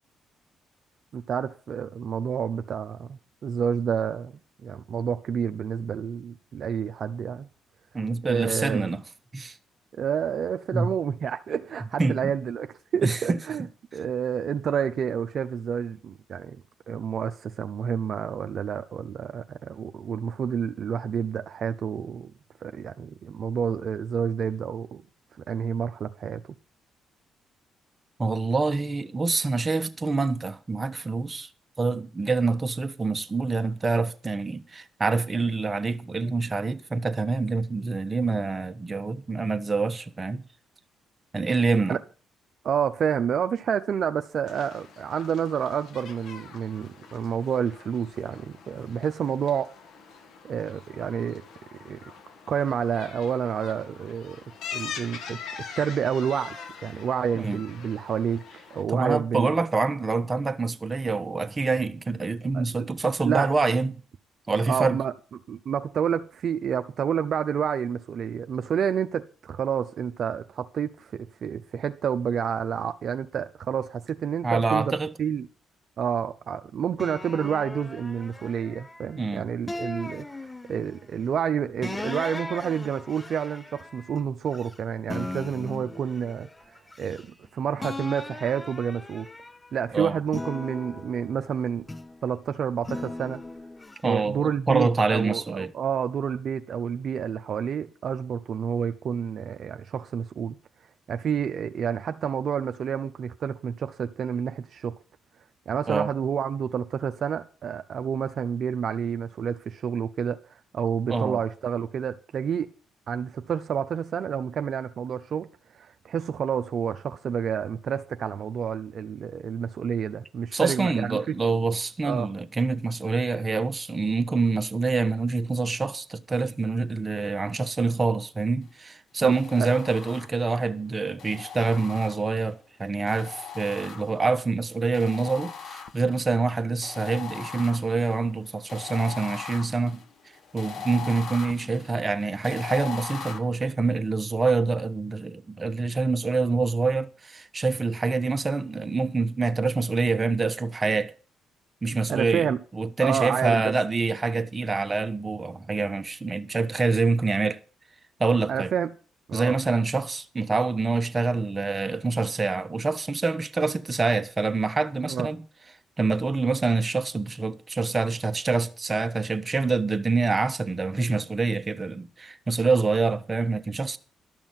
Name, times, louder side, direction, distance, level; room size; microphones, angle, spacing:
voice 1, 1.1-4.3 4.6-7.5 8.3-8.9 9.9-13.7 13.9-16.6 16.9-22.3 22.6-25.0 25.5-26.4 41.9-42.0 42.6-49.7 50.4-51.4 51.8-52.0 52.5-54.4 54.7-56.6 56.8-58.4 58.7-59.5 62.5-62.9 63.2-63.5 64.7-65.1 65.5-75.5 76.0-86.5 87.0-89.3 89.7-91.8 92.2-93.4 94.0-100.6 101.1-105.0 105.7-112.7 113.1-115.5 115.8-121.3 122.0-122.3 129.2-129.7 152.1-152.6 153.0-153.6 158.5-158.9 159.3-159.6 165.1-165.3, right 8 dB, 60° right, 0.7 m, -29 dB
voice 2, 7.9-9.0 9.3-9.6 10.7-10.9 12.0-12.3 13.0-13.4 28.2-31.5 31.8-40.4 41.3-42.0 57.4-57.6 58.9-64.0 64.5-65.0 74.4-75.1 79.2-79.5 89.9-90.2 94.0-95.7 105.9-106.1 111.1-111.4 120.5-140.0 140.5-151.1 151.8-152.5 152.7-157.6 158.2-158.7 159.3-165.4 166.0-174.0, right 4 dB, 25° right, 1.2 m, -26 dB
sound 1, 44.4-58.8, left 6 dB, 75° left, 2.0 m, -43 dB
sound 2, 77.0-79.1 79.7-81.0 81.8-84.8 85.1-87.5 87.8-89.8 90.3-92.3 92.8-94.0, left 2 dB, 15° left, 0.7 m, -38 dB
sound 3, 129.3-130.6 131.2-132.5 133.1-134.4 134.9-136.3 136.8-143.4, left 6 dB, 60° left, 1.4 m, -40 dB
12.5 x 6.2 x 9.0 m
cardioid pair, 90°, 0 cm